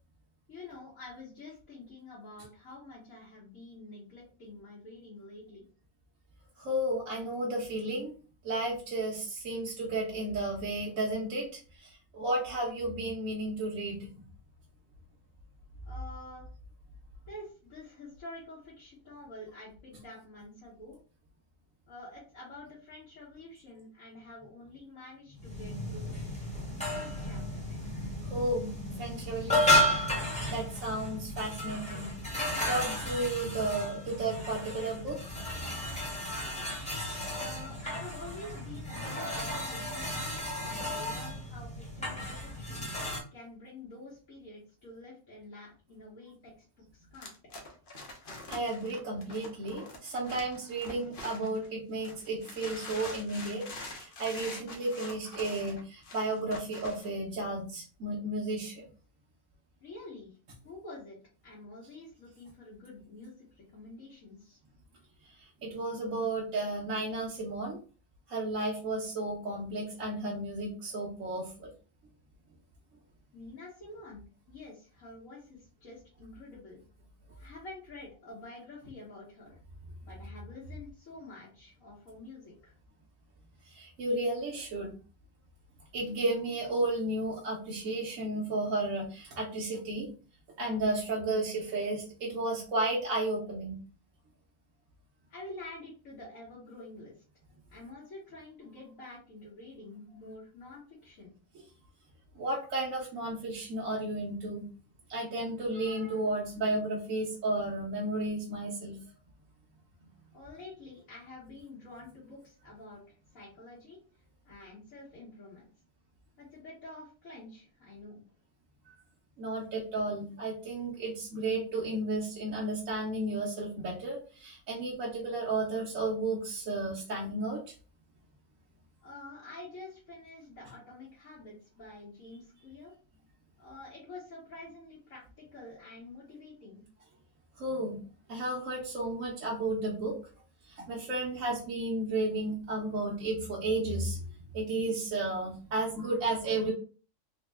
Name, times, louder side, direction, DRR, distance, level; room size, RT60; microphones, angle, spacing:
voice 1, 0.5-5.6 15.9-16.5 17.3-21.0 21.9-26.1 26.5-27.8 37.3-40.3 40.6-46.6 46.9-47.3 59.8-60.3 60.6-61.2 61.4-64.6 73.3-76.8 77.4-79.6 80.0-82.7 95.3-97.1 97.7-101.3 110.3-114.0 114.4-115.7 116.4-118.2 129.0-132.9 133.6-136.8, left 2 dB, 90° left, -8 dB, 1.7 m, -48 dB
voice 2, 6.6-8.1 8.4-14.1 28.3-28.7 29.0-29.9 30.5-32.1 32.6-35.2 48.5-53.6 53.9-58.8 65.6-67.8 68.3-71.7 83.7-84.9 85.9-90.1 90.6-93.8 102.4-104.6 105.1-109.0 119.4-127.7 137.6-138.0 138.3-140.2 140.7-144.2 144.5-146.7, right 2 dB, 75° right, -3 dB, 1.2 m, -33 dB
sound 1, 25.4-43.2, left 1 dB, 5° left, 0.9 m, -33 dB
sound 2, 47.1-51.7 52.0-57.1, left 2 dB, 50° left, 0.8 m, -45 dB
3.9 x 2.1 x 3.4 m, 0.37 s
omnidirectional pair, 1.4 m